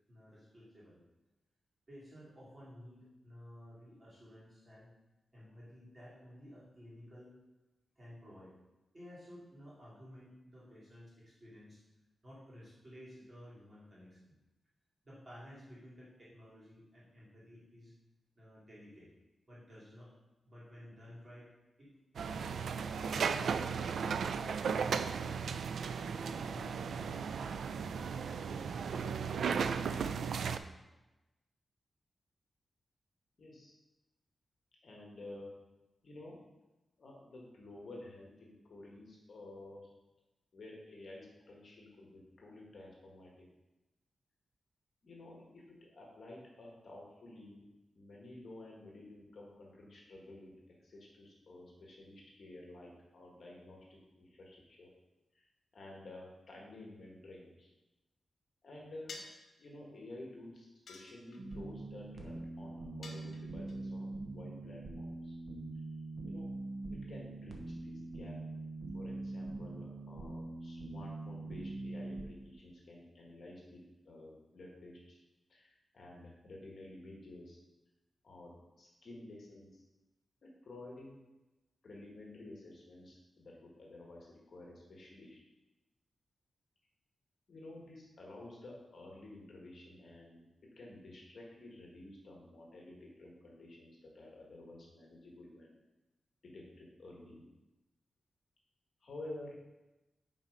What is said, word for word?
uh, respectable. Patients often need uh, reassurance and empathy that only a clinical can provide. A I should uh, augment the patient's experience, not replace the human connection. The balance between the technology and empathy is uh, delicate, but does not. But when done right, it Yes. And uh, you know, uh, the global health inquiries uh, where A I's potential could be truly transformative. You know, if it applied uh, thoughtfully, many low and middle income countries struggle with access to uh, specialist care like uh, diagnostic infrastructure and uh, timely mentorings. And uh, you know, A I tools, especially those that run on affordable devices or mobile platforms, you know, it can bridge this gap. For example, uh, smartphone based A I applications can analyze the uh, blood tests and retinal images or skin lessons, and providing preliminary assessments that would otherwise require a specialist. You know, this allows the early intervention and it can drastically reduce the mortality from conditions that are otherwise manageable when detected early. However,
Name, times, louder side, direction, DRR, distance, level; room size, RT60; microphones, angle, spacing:
voice 1, 0.1-1.0 1.9-4.9 5.3-7.3 8.0-8.5 8.9-11.8 12.2-14.4 15.0-17.9 18.3-19.1 19.5-20.1 20.4-21.5 21.8-22.0 22.2-25.6 26.0-27.9 28.2-30.3, equal, 25° right, -7 dB, 2.9 m, -54 dB
sound 1, 22.2-30.6, right 6 dB, 90° right, 0.3 m, -35 dB
voice 2, 33.4-33.7 34.8-35.5 36.0-36.4 37.0-39.9 40.5-43.5 45.0-47.6 47.9-50.5 50.8-54.9 55.3-55.5 55.7-57.7 58.6-59.2 59.6-65.4 66.2-66.5 66.9-68.4 68.9-75.2 75.5-77.6 78.2-79.8 80.4-81.1 81.8-85.4 87.5-90.4 90.7-95.7 96.4-97.4 99.0-99.5, left 2 dB, 55° left, -2 dB, 1.7 m, -51 dB
sound 2, 59.1-59.5 60.9-61.6 63.0-63.8, left 3 dB, 85° left, 1.1 m, -50 dB
sound 3, 61.4-72.3, right 2 dB, 55° right, 1.0 m, -43 dB
8.9 x 4.3 x 5.1 m, 1.0 s
wide cardioid pair, 155°, 0 cm